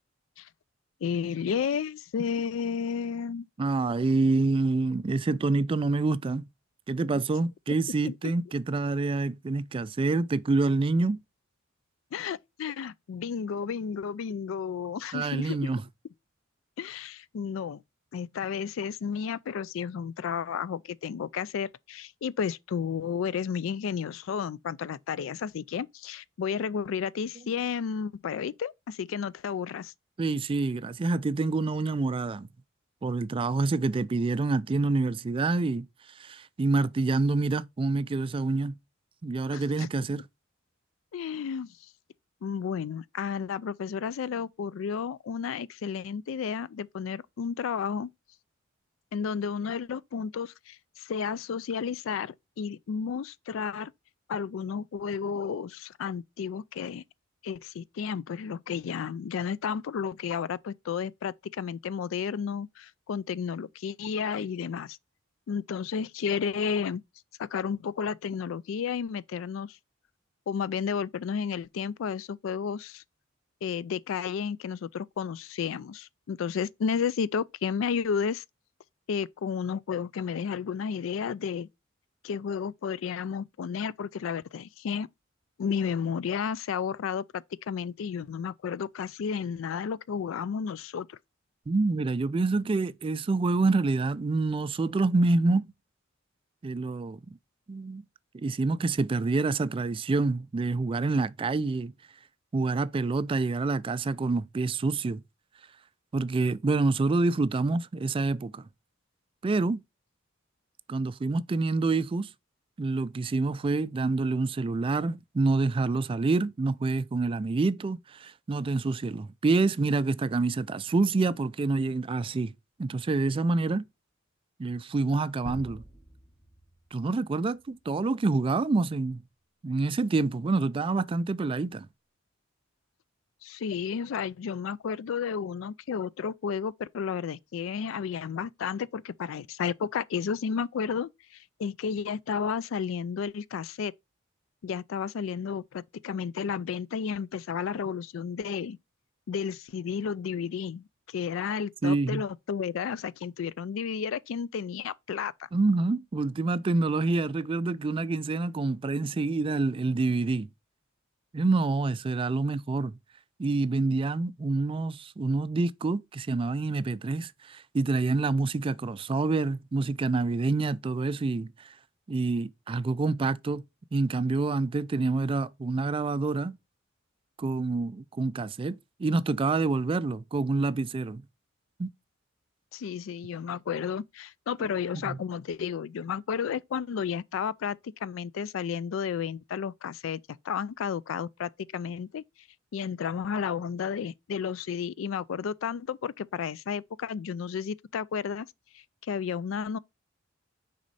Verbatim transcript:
Eliezer. Ay, ese tonito no me gusta. ¿Qué te pasó? ¿Qué hiciste? ¿Qué tarea tienes que hacer? ¿Te cuido al niño? Bingo, bingo, bingo. Ah, el niño. No, esta vez es mía, pero sí es un trabajo que tengo que hacer. Y pues tú eres muy ingenioso en cuanto a las tareas, así que voy a recurrir a ti siempre, ¿viste? Así que no te aburras. Sí, sí, gracias a ti tengo una uña morada por el trabajo ese que te pidieron a ti en la universidad y, y martillando, mira cómo me quedó esa uña. ¿Y ahora qué tienes que hacer? Bueno, a la profesora se le ocurrió una excelente idea de poner un trabajo en donde uno de los puntos sea socializar y mostrar algunos juegos antiguos que existían, pues los que ya, ya no están, por lo que ahora pues todo es prácticamente moderno, con tecnología y demás. Entonces quiere sacar un poco la tecnología y meternos, o más bien devolvernos en el tiempo a esos juegos eh, de calle en que nosotros conocíamos. Entonces necesito que me ayudes eh, con unos juegos, que me des algunas ideas de qué juegos podríamos poner, porque la verdad es que mi memoria se ha borrado prácticamente y yo no me acuerdo casi de nada de lo que jugábamos nosotros. Mm, Mira, yo pienso que esos juegos en realidad nosotros mismos eh, lo mm, hicimos que se perdiera esa tradición de jugar en la calle, jugar a pelota, llegar a la casa con los pies sucios. Porque, bueno, nosotros disfrutamos esa época, pero cuando fuimos teniendo hijos, lo que hicimos fue dándole un celular, no dejarlo salir, no juegues con el amiguito, no te ensucies los pies, mira que esta camisa está sucia, ¿por qué no llega? Así. Entonces, de esa manera, eh, fuimos acabándolo. ¿Tú no recuerdas todo lo que jugábamos en, en ese tiempo? Bueno, tú estabas bastante peladita. Sí, o sea, yo me acuerdo de uno que otro juego, pero la verdad es que habían bastante, porque para esa época, eso sí me acuerdo, es que ya estaba saliendo el cassette, ya estaba saliendo prácticamente las ventas y empezaba la revolución de, del C D, los D V D, que era el top de Sí. los top, era, o sea, quien tuviera un D V D era quien tenía plata. Ajá. Última tecnología. Recuerdo que una quincena compré enseguida el, el D V D. Eh, No, eso era lo mejor. Y vendían unos, unos discos que se llamaban M P tres y traían la música crossover, música navideña, todo eso y, y algo compacto. Y en cambio antes teníamos era una grabadora con, con cassette y nos tocaba devolverlo con un lapicero. Sí, sí, yo me acuerdo. No, pero yo, o sea, como te digo, yo me acuerdo es cuando ya estaba prácticamente saliendo de venta los cassettes, ya estaban caducados prácticamente y entramos a la onda de, de los C D. Y me acuerdo tanto porque para esa época, yo no sé si tú te acuerdas que había una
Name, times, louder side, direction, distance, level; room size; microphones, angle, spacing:
voice 1, 1.0-3.5 8.0-8.3 12.1-15.7 16.8-17.8 18.1-29.9 39.5-40.2 41.1-41.8 42.4-48.1 49.1-53.9 54.3-57.0 57.4-65.0 65.5-67.0 67.4-69.8 70.5-73.0 73.6-78.4 79.1-81.7 82.2-85.1 85.6-91.2 133.4-143.9 144.6-148.8 149.3-155.3 182.7-192.2 192.7-198.5 198.7-199.8, left 7 dB, 75° left, 0.3 m, -32 dB
voice 2, 3.6-6.4 6.9-11.2 15.1-15.8 30.2-32.5 33.0-35.9 36.2-38.7 39.2-40.2 91.7-95.7 96.6-97.4 97.7-98.0 98.3-101.9 102.5-105.2 106.1-108.6 109.4-109.8 110.9-112.3 112.8-122.5 122.8-123.9 124.6-125.8 126.9-129.2 129.6-131.9 151.8-152.2 155.5-160.5 161.3-163.0 163.4-171.7 172.1-173.6 173.9-176.6 177.4-181.2 181.8-181.9 185.0-185.2, right 3 dB, 25° right, 0.3 m, -27 dB
sound 1, 125.5-128.4, equal, 25° left, 1.3 m, -46 dB
6.2 x 4.2 x 4.1 m
head